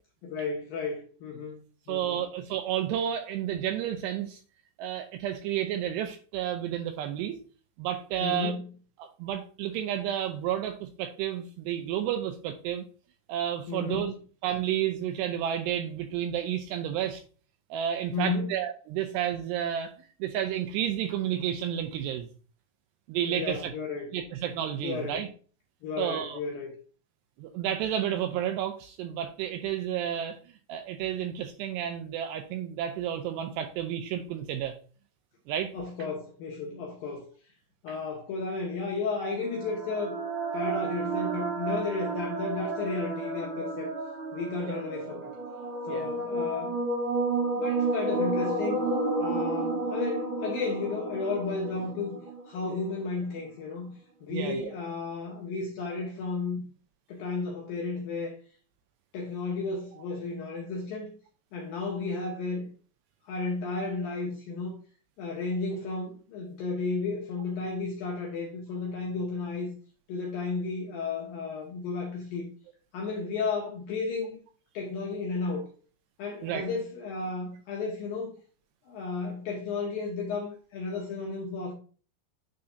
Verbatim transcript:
Right, right. Mm-hmm. Mm-hmm. So, so although in the general sense, uh, it has created a rift uh, within the families, but uh, Mm-hmm. but looking at the broader perspective, the global perspective, uh, for Mm-hmm. those families which are divided between the east and the west, uh, in fact, Mm-hmm. uh, this has uh, this has increased the communication linkages, the latest Yeah, tech- you're right. latest You are technologies, right. right? You are right. So You are right. that is a bit of a paradox, but it is uh, uh, it is interesting, and uh, I think that is also one factor we should consider, right? Of course, we should. Of course. Uh, of course, I mean, yeah, yeah, I agree with you. It's a paradox in itself, but nevertheless, that, that that's the reality we have to accept. We can't Yeah, run away from it. yeah, So, uh, but it's kind of interesting. Uh, I mean, again, you know, it all boils down to how human mind thinks. You know, yeah, we yeah, uh, we started from the times of our parents where technology was virtually non-existent, and now we have where our entire lives, you know, uh, ranging from uh, the day we, from the time we start our day, from the time we open our eyes to the time we uh, uh, go back to sleep. I mean, we are breathing technology in and out, and right. as if uh, as if you know, uh, technology has become another synonym for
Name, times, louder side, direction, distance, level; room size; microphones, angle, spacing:
voice 1, 0.2-1.6 1.9-2.2 8.2-8.7 13.7-14.1 18.1-18.6 23.3-24.1 24.8-25.2 25.8-26.7 35.7-37.3 37.8-40.2 40.5-43.9 44.3-45.4 45.9-46.8 47.6-48.8 49.2-52.2 52.5-53.9 54.2-56.6 57.1-58.4 59.1-61.1 61.5-62.7 63.3-64.8 65.2-69.7 70.1-72.5 72.9-74.4 74.7-75.7 76.2-78.3 78.8-81.7, left 4 dB, 80° left, 2.1 m, -33 dB
voice 2, 1.9-4.4 4.8-7.4 7.8-8.5 9.0-12.8 13.3-14.2 14.4-17.2 17.7-22.3 23.1-23.7 24.1-25.3 26.0-26.4 27.4-30.4 30.7-34.7 35.5-35.7 37.9-38.0 44.7-44.8 45.9-46.1 54.3-54.7 76.4-76.6, right 10 dB, 85° right, 2.5 m, -31 dB
sound 1, 39.2-52.9, right 2 dB, 60° right, 1.4 m, -31 dB
9.2 x 4.4 x 2.6 m
omnidirectional pair, 5.3 m